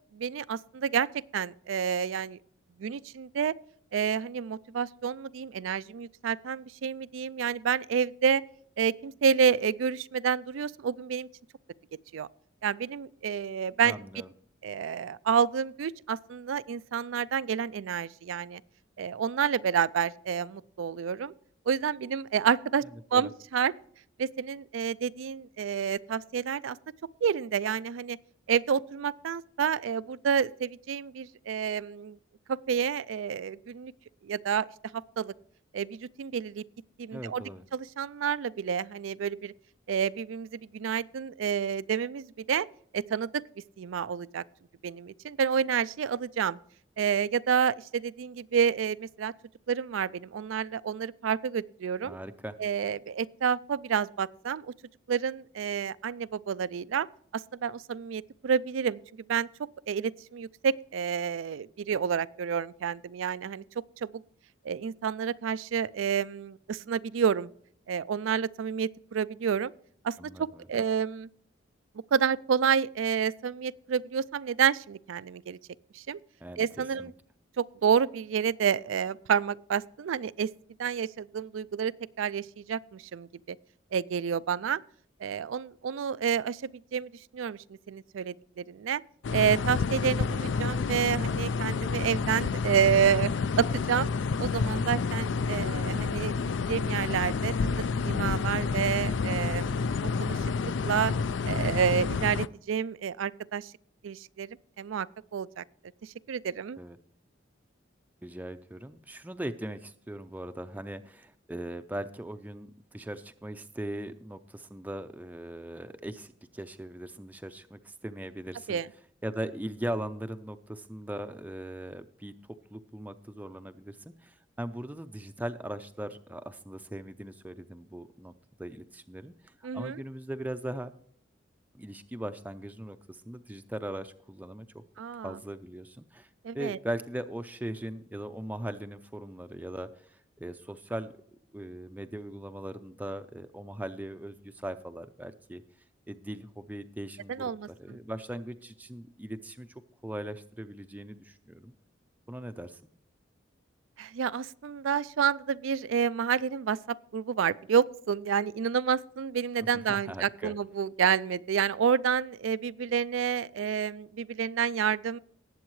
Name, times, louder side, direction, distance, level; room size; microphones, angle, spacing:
voice 1, 0.1-2.4 2.8-3.5 3.9-8.4 8.8-11.3 12.1-12.3 12.6-14.0 14.6-18.6 19.0-21.3 21.7-22.8 23.1-23.7 24.2-26.8 27.2-28.2 28.5-32.2 32.5-33.9 34.2-34.7 35.2-35.3 35.7-36.6 37.0-37.4 37.7-39.5 39.9-42.7 42.9-43.4 43.8-44.4 44.8-46.6 47.0-49.3 49.7-52.2 52.6-54.7 55.1-57.1 57.3-59.0 59.3-59.5 59.9-63.6 64.0-64.1 64.6-67.5 67.9-69.7 70.0-71.3 72.1-75.6 75.9-76.2 76.6-77.1 77.6-80.5 80.8-81.9 82.2-83.6 83.9-84.8 85.2-87.6 87.9-89.0 89.3-93.3 93.6-94.1 94.4-97.8 98.0-99.9 100.2-100.4 100.8-101.1 101.4-103.7 104.0-104.5 104.8-105.1 105.3-105.6 106.0-106.8 118.7-118.9 129.6-130.0 135.0-135.4 136.4-136.8 147.3-148.0 154.0-165.2, right 7 dB, 80° right, 0.4 m, -29 dB
voice 2, 13.8-14.3 23.1-23.3 37.1-37.6 52.0-52.6 70.2-70.7 76.4-76.6 77.0-77.1 94.7-95.0 106.8-107.0 108.2-118.8 119.2-122.3 122.7-128.3 128.6-130.9 131.8-134.8 135.2-136.3 136.5-141.2 141.5-145.6 146.1-151.7 152.3-152.8 159.9-160.5, right 1 dB, 10° right, 0.4 m, -39 dB
sound 1, 89.2-102.5, left 4 dB, 65° left, 0.4 m, -29 dB
19.0 x 8.0 x 3.1 m
head